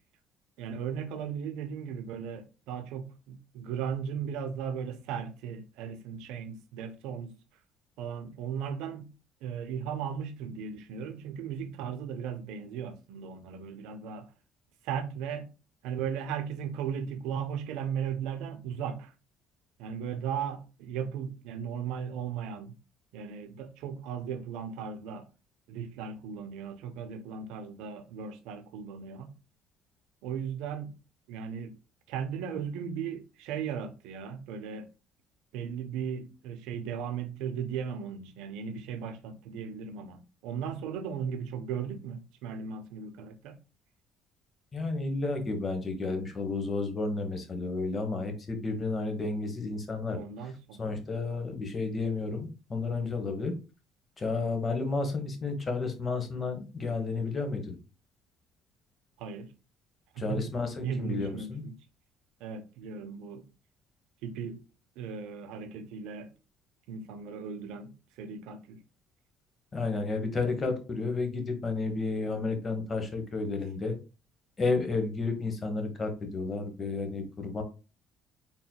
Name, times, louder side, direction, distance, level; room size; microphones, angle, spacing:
voice 1, 0.6-7.3 8.0-9.1 9.4-14.3 14.8-15.5 15.8-19.1 19.8-22.7 23.1-25.3 25.7-29.3 30.2-30.9 31.3-31.8 32.1-34.9 35.5-43.6 50.1-50.9 59.2-59.5 60.1-60.5 60.8-61.8 62.4-63.4 64.2-64.6 65.0-66.3 66.9-68.8, right 7 dB, 85° right, 0.6 m, -37 dB
voice 2, 44.7-50.2 50.8-53.5 54.2-57.8 60.2-61.6 69.7-74.0 74.6-77.6, left 3 dB, 30° left, 1.2 m, -32 dB
4.3 x 3.9 x 2.3 m
cardioid pair, 105°, 0 cm